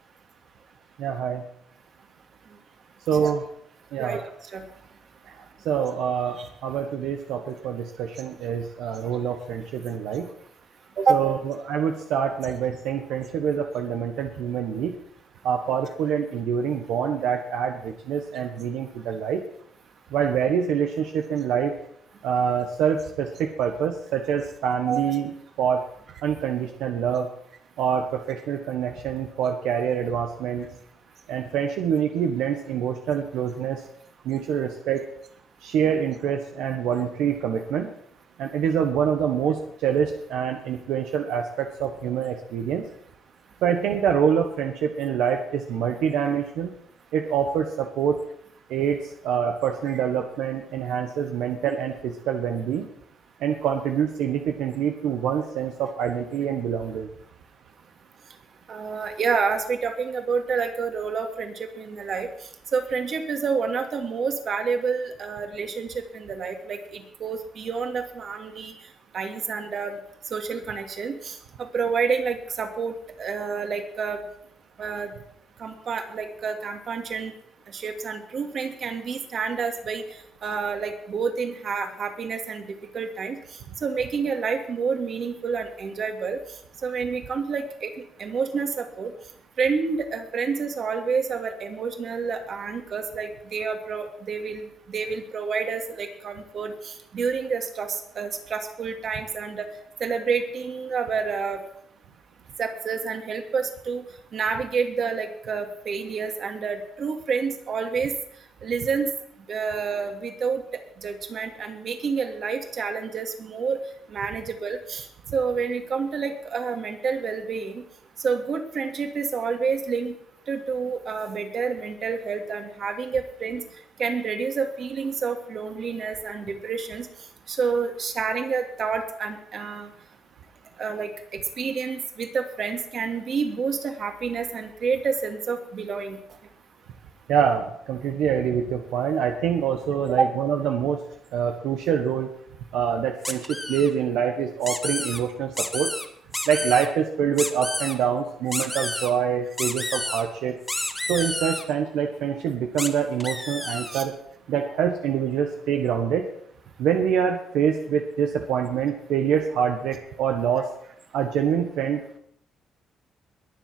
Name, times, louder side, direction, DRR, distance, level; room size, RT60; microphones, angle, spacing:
voice 1, 1.0-1.4 3.1-3.4 3.9-4.2 5.4-10.3 11.1-14.9 15.4-19.4 20.1-21.7 22.2-25.3 25.6-25.8 26.2-27.3 27.8-30.7 31.3-33.8 34.2-35.0 35.6-37.9 38.4-42.8 43.6-46.7 47.1-48.2 48.7-52.9 53.4-57.1 137.3-141.0 141.3-142.3 142.7-145.9 146.5-150.6 151.1-154.1 154.5-156.3 156.8-160.7 161.1-162.2, right 8 dB, 85° right, 4 dB, 1.2 m, -25 dB
voice 2, 4.0-4.6 6.4-6.5 11.0-11.2 24.9-25.1 58.7-62.3 62.7-68.7 69.1-70.0 70.3-74.2 74.8-75.1 75.6-77.3 77.7-80.0 80.4-83.4 83.8-86.4 86.8-87.9 88.2-89.1 89.6-99.7 100.0-101.6 102.6-104.0 104.3-108.1 108.6-109.1 109.5-110.6 111.0-113.8 114.1-115.1 115.3-117.8 118.2-120.1 120.5-123.6 124.0-127.1 127.5-129.9 130.8-136.2 140.1-140.3 153.9-154.0, right 5 dB, 55° right, 5 dB, 2.5 m, -28 dB
sound 1, 143.2-143.9 144.6-145.2 145.6-146.1 146.3-146.9 147.4-147.9 148.5-149.1 149.6-150.2 150.7-151.6 152.8-152.9 153.2-154.0, left 1 dB, 5° left, 1.6 m, -30 dB
21.0 x 7.6 x 6.0 m, 0.69 s
cardioid pair, 90°, 0 cm